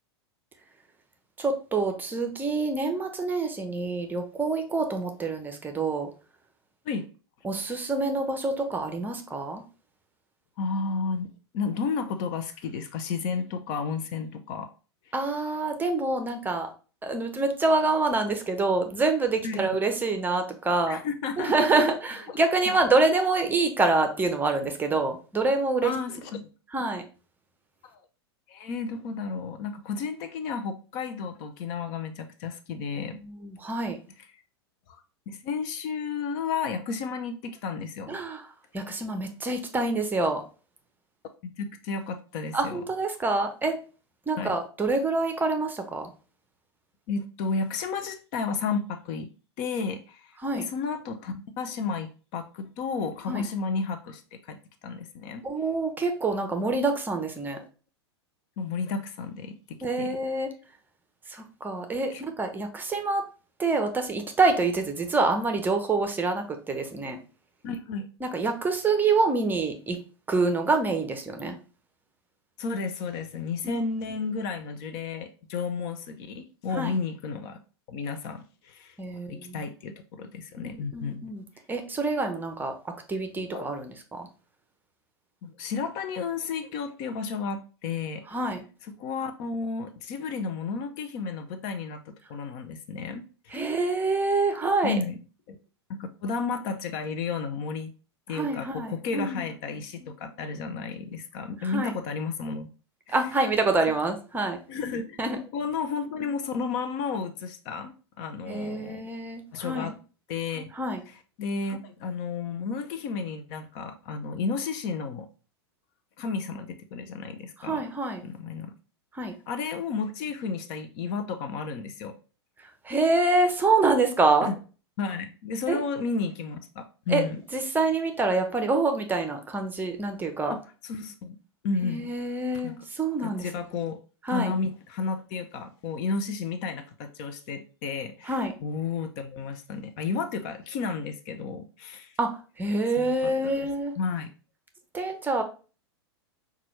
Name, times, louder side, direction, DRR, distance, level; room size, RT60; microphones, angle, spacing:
voice 1, 1.4-6.1 7.4-9.6 15.1-16.7 17.0-21.0 21.4-25.9 26.7-27.0 33.0-34.0 38.1-38.5 38.7-40.4 42.5-43.8 44.3-46.1 50.4-50.6 53.3-53.4 55.4-57.6 59.8-60.5 61.3-63.2 63.6-67.2 68.2-70.0 70.3-71.6 76.7-76.9 79.0-79.7 80.6-81.4 81.7-82.7 83.1-84.3 88.3-88.6 93.5-95.0 98.3-99.5 100.0-100.1 101.6-101.9 103.1-104.6 105.2-105.4 108.5-109.9 110.8-111.0 117.6-118.2 119.1-119.3 122.8-124.5 125.7-125.8 127.1-127.2 127.5-130.5 131.8-133.5 134.3-134.5 138.3-138.5 142.2-143.9 144.9-145.4, right 3 dB, 15° right, 6 dB, 0.7 m, -26 dB
voice 2, 10.6-14.7 15.1-15.2 19.4-19.8 20.9-21.6 22.3-22.4 22.7-22.8 25.8-26.5 27.8-28.0 28.5-33.2 34.9-38.1 41.4-42.8 44.4-44.5 47.1-49.3 49.6-54.6 54.8-55.5 57.5-57.7 58.6-60.1 62.1-62.2 67.6-68.1 72.6-77.6 77.9-79.0 79.3-81.2 83.5-83.7 85.4-88.2 89.0-92.0 92.3-93.5 94.8-95.2 95.5-95.6 95.9-97.9 98.3-102.7 103.1-103.2 104.7-105.2 105.5-109.0 109.5-109.9 110.3-110.7 111.1-115.3 116.2-117.8 118.2-118.7 119.5-122.2 124.4-124.5 125.0-127.4 130.5-130.6 130.8-131.4 131.6-132.1 132.6-132.7 133.2-134.0 134.3-138.3 138.6-142.2 143.0-143.7 144.0-144.3, left 5 dB, 45° left, 8 dB, 0.6 m, -32 dB
5.8 x 2.4 x 3.1 m, 0.36 s
hypercardioid pair, 100°, 14 cm